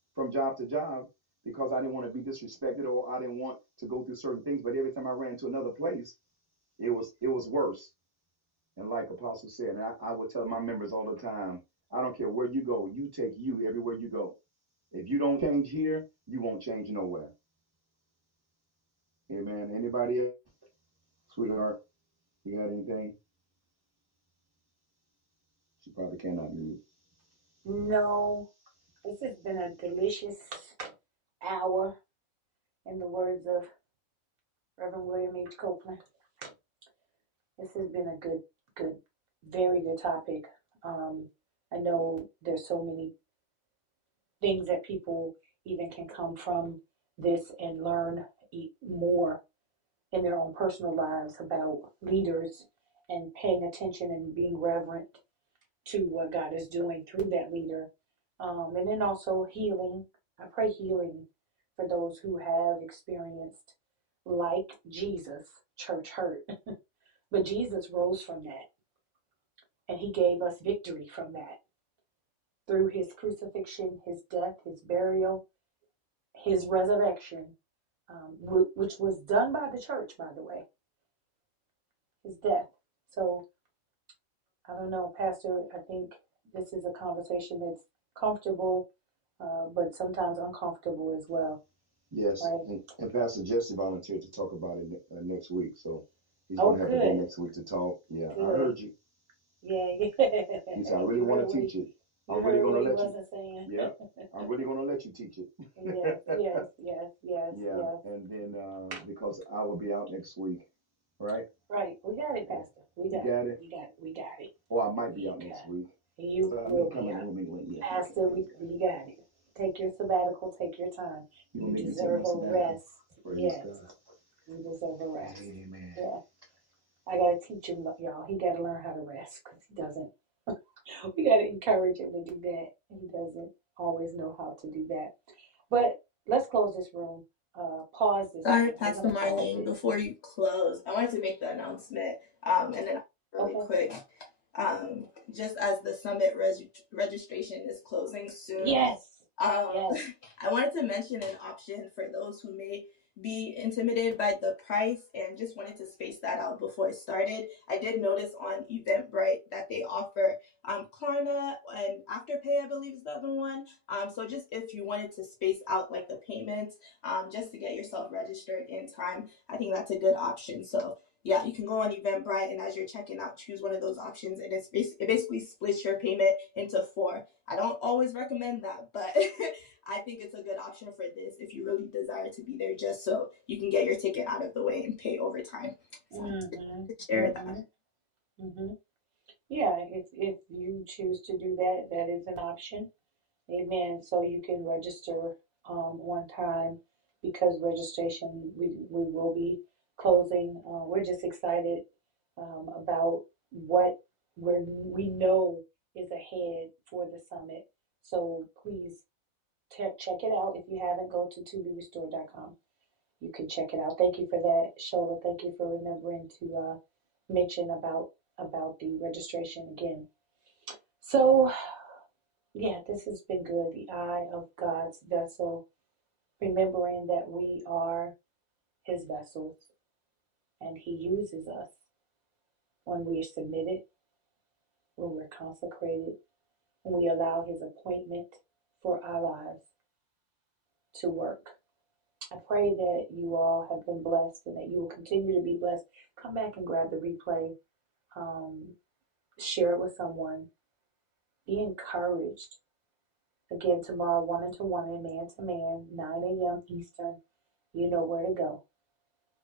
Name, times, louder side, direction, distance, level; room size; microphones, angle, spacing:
voice 1, 0.2-1.1 1.5-3.5 3.8-6.0 6.8-7.9 8.8-11.6 11.9-14.3 14.9-16.0 16.3-17.3 19.3-20.3 21.4-21.8 22.4-23.1 26.0-26.8 92.1-96.0 96.5-98.9 100.7-101.9 102.3-103.1 103.6-103.9 104.3-105.4 105.8-106.6 107.5-110.6 111.2-111.4 112.5-112.6 113.1-113.6 114.7-115.8 116.5-118.0 118.3-118.4 121.5-122.6 123.2-123.8 125.2-126.0, right 2 dB, 20° right, 0.9 m, -32 dB
voice 2, 27.6-28.4 29.0-30.9 31.4-31.9 32.9-33.7 34.8-36.0 36.4-36.5 37.7-38.4 38.8-39.0 39.4-40.4 40.8-41.3 41.7-43.1 44.4-45.3 45.7-46.8 47.2-49.4 50.1-52.6 53.1-55.0 55.9-57.9 58.4-60.0 60.4-61.2 61.8-63.5 64.3-65.4 65.8-66.4 66.7-66.8 67.3-68.6 69.9-71.5 72.7-75.4 76.3-77.5 78.1-80.6 82.2-82.6 83.2-83.4 84.7-86.1 86.5-87.7 88.2-88.8 89.4-91.6 92.4-92.6 96.6-97.2 98.3-98.7 99.6-101.7 102.3-103.9 104.4-104.5 105.8-108.0 108.9-109.0 111.7-112.6 113.0-113.3 113.7-114.5 115.1-115.6 116.2-117.2 117.8-119.1 119.6-121.2 121.6-122.8 123.3-123.6 124.5-125.3 126.0-126.2 127.1-129.3 129.8-130.1 130.5-130.6 130.9-133.5 133.8-135.1 135.7-135.9 136.3-137.2 137.5-138.4 138.8-139.9 143.4-143.7 148.6-149.0 149.7-149.9 186.1-186.9 187.1-187.6 188.4-188.7 189.5-192.9 193.5-195.3 195.6-196.8 197.2-199.6 200.0-201.8 202.4-203.2 203.5-203.9 204.4-205.6 205.9-207.6 208.1-208.9 209.7-212.5 213.2-216.8 217.3-218.0 218.4-220.0 220.7-220.8 221.1-222.0 222.5-225.6 226.4-228.1 228.9-229.5 230.6-231.6 232.9-233.8 235.0-236.1 236.8-238.2 238.8-239.6 240.9-241.3 242.5-245.8 246.2-247.5 248.1-248.7 249.4-250.5 251.5-252.4 253.5-257.2 257.7-258.6, right 4 dB, 75° right, 1.3 m, -31 dB
voice 3, 138.4-142.2 142.4-143.0 143.3-144.0 144.5-146.7 146.9-148.7 149.4-150.1 150.4-152.8 153.2-170.9 171.2-185.8 186.2-186.3 187.1-187.6, left 5 dB, 65° left, 0.7 m, -31 dB
2.4 x 2.3 x 2.2 m
omnidirectional pair, 1.5 m